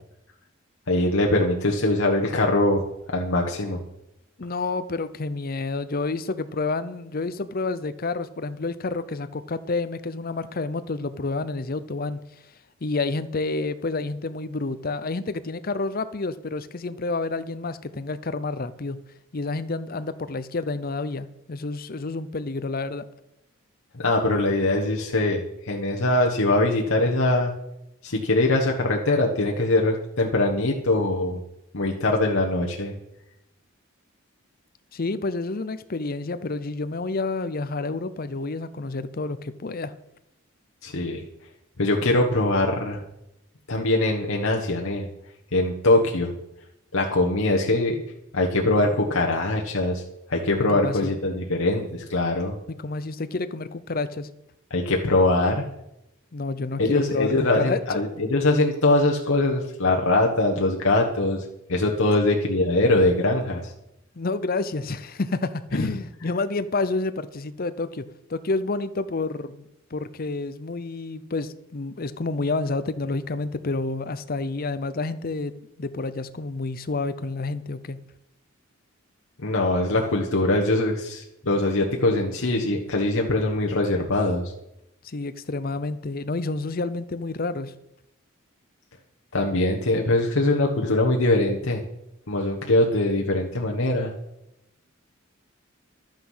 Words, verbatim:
Ahí le permite usted usar el carro al máximo. No, pero qué miedo. Yo he visto que prueban, yo he visto pruebas de carros, por ejemplo, el carro que sacó K T M, que es una marca de motos, lo prueban en ese autobahn. Y hay gente, pues hay gente muy bruta. Hay gente que tiene carros rápidos, pero es que siempre va a haber alguien más que tenga el carro más rápido. Y esa gente and- anda por la izquierda y no da vía. Eso es, eso es un peligro, la verdad. Ah, pero la idea es irse en esa, si va a visitar esa, si quiere ir a esa carretera, tiene que ser tempranito o muy tarde en la noche. Sí, pues eso es una experiencia, pero si yo me voy a viajar a Europa, yo voy a conocer todo lo que pueda. Sí, pues yo quiero probar también en, en Asia, ¿eh? En Tokio, la comida, es que hay que probar cucarachas, hay que ¿Cómo probar así? cositas diferentes, claro, ¿Y cómo así usted quiere comer cucarachas? hay que probar. No, yo no quiero Ellos, probar ellos hacen, cucarachas. ellos hacen todas esas cosas, las ratas, los gatos, eso todo es de criadero, de granjas. No, gracias. Yo más bien paso ese parchecito de Tokio. Tokio es bonito por, porque es muy, pues, mm, es como muy avanzado tecnológicamente, pero hasta ahí, además la gente de, de por allá es como muy suave con la gente, ¿o qué? No, es la cultura, ellos, es- los asiáticos en sí, sí, casi siempre son muy reservados. Sí, extremadamente. No, y son socialmente muy raros. También tiene, pues es que es una cultura muy diferente, como son criados de diferente manera.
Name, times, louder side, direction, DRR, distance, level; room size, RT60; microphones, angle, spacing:
voice 1, 0.9-2.8 3.1-3.8 23.9-27.5 28.0-31.4 31.7-32.9 40.8-41.2 41.8-43.0 43.7-45.1 45.5-46.3 46.9-48.0 48.3-50.0 50.3-52.6 54.7-55.7 56.8-61.4 61.7-63.7 65.8-65.9 79.4-84.5 89.3-91.8 92.3-94.1, left 2 dB, 80° left, 0 dB, 1.3 m, -22 dB
voice 2, 4.4-12.2 12.8-19.0 19.3-23.1 34.9-39.9 50.5-51.1 52.8-54.3 56.3-58.0 62.0-62.2 64.2-78.0 85.0-87.7, left 3 dB, 45° left, 13 dB, 0.6 m, -29 dB
12.0 x 9.0 x 5.6 m, 0.85 s
head